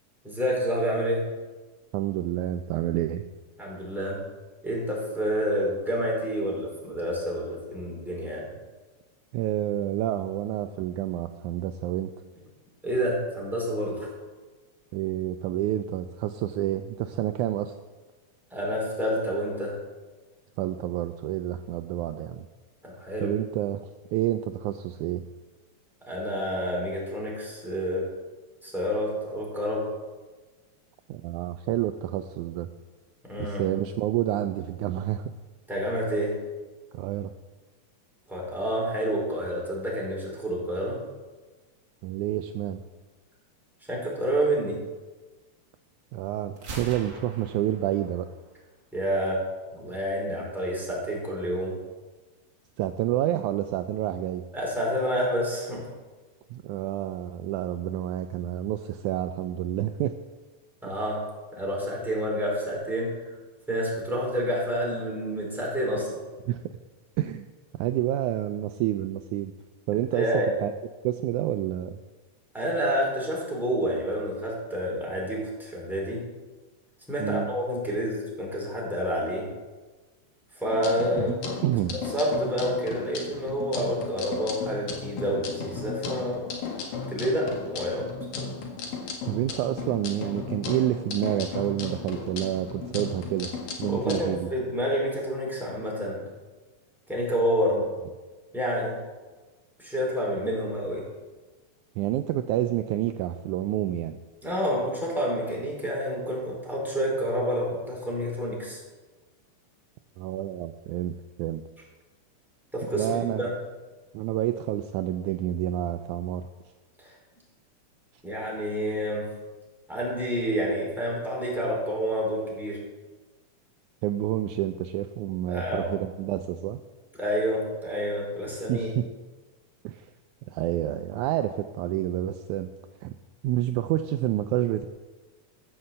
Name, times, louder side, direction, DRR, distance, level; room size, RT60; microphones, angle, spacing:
voice 1, 0.2-1.2 3.6-4.2 4.6-8.5 12.8-14.1 18.5-19.7 22.8-23.3 26.1-28.0 28.6-29.8 33.3-33.6 35.7-36.3 38.3-41.0 43.9-44.8 48.9-49.4 49.7-51.7 54.5-55.8 60.8-61.2 61.5-63.1 63.7-66.2 70.1-70.5 72.5-76.2 77.1-79.4 80.5-81.4 82.1-86.4 87.1-88.1 93.9-96.2 97.1-97.8 98.5-98.9 99.8-101.0 104.4-108.8 112.7-113.5 117.0-117.1 118.2-119.2 119.9-122.8 125.5-125.9 127.2-128.9, equal, ahead, -4 dB, 4.2 m, -28 dB
voice 2, 1.9-3.2 9.3-12.1 14.9-17.7 20.6-22.5 23.2-23.8 24.1-25.2 31.1-32.7 33.4-35.3 36.9-37.3 42.0-42.8 46.1-48.3 52.8-54.4 56.5-60.1 66.5-66.8 67.2-67.5 67.7-69.5 69.9-70.3 70.6-70.7 71.0-72.0 77.2-77.5 81.2-81.3 81.6-82.0 89.3-93.5 93.8-94.5 102.0-104.2 110.2-111.6 112.9-113.5 114.1-116.4 124.0-126.8 128.7-129.0 129.8-130.1 130.5-132.7 133.0-133.1 133.4-134.9, right 13 dB, 80° right, 9 dB, 1.9 m, -29 dB
Gunshot gunfire, 46.6-48.5, right 3 dB, 40° right, 2.5 m, -41 dB
sound 1, 80.6-94.2, left 4 dB, 85° left, 3.4 m, -35 dB
14.0 x 6.9 x 7.6 m, 1.3 s
omnidirectional pair, 3.7 m